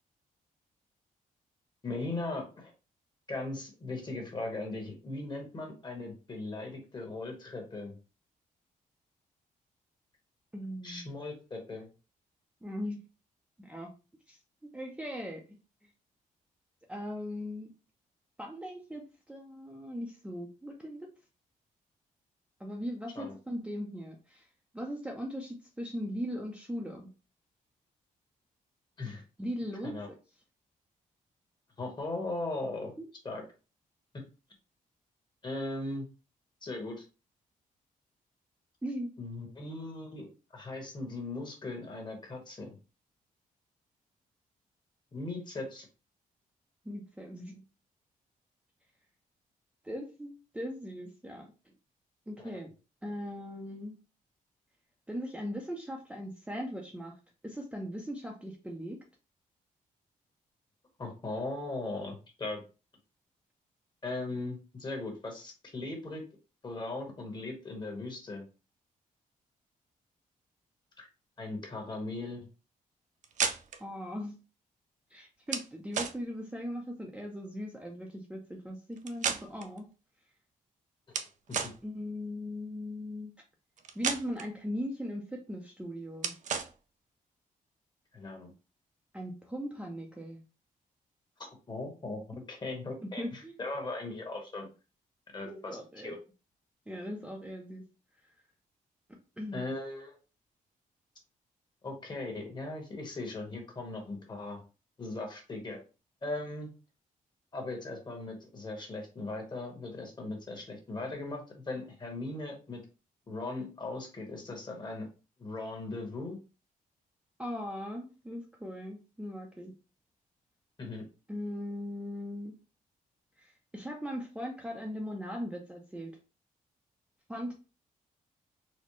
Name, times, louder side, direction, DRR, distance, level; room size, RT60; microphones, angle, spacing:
voice 1, 1.8-2.7 3.3-7.9 10.8-11.9 23.1-23.3 29.0-29.2 29.8-30.1 31.8-32.9 33.2-33.4 34.1-34.2 35.4-36.1 36.6-37.0 39.2-40.3 40.5-42.8 45.1-45.9 52.4-52.6 61.0-62.6 64.0-66.2 66.6-68.4 71.4-72.5 81.5-81.7 88.1-88.5 91.7-94.7 95.3-96.2 99.5-100.2 101.8-104.6 105.0-105.8 106.2-106.7 107.5-112.8 113.3-115.1 115.4-116.4 120.8-121.0, left 2 dB, 30° left, 1 dB, 1.2 m, -38 dB
voice 2, 10.5-11.1 12.6-13.0 13.6-13.9 14.3-14.4 14.7-15.4 16.9-17.7 18.4-21.1 22.6-24.5 24.7-27.1 29.4-30.0 33.0-33.1 38.8-39.1 46.8-47.6 49.8-51.5 52.3-52.7 53.0-54.0 55.1-57.1 57.4-59.0 73.8-74.4 75.1-79.9 81.8-83.3 83.9-86.4 89.1-90.4 93.0-93.6 95.4-96.2 96.9-97.8 99.4-99.6 117.4-119.7 121.3-122.6 123.4-126.1 127.3-127.5, equal, 10° right, 0 dB, 0.5 m, -39 dB
sound 1, 73.2-73.8 75.5-75.7 75.9-76.2 79.0-79.8 81.1-81.8 83.8-84.5 86.2-86.7, right 6 dB, 60° right, 0.4 m, -33 dB
4.1 x 2.1 x 3.0 m, 0.32 s
cardioid pair, 105°, 15 cm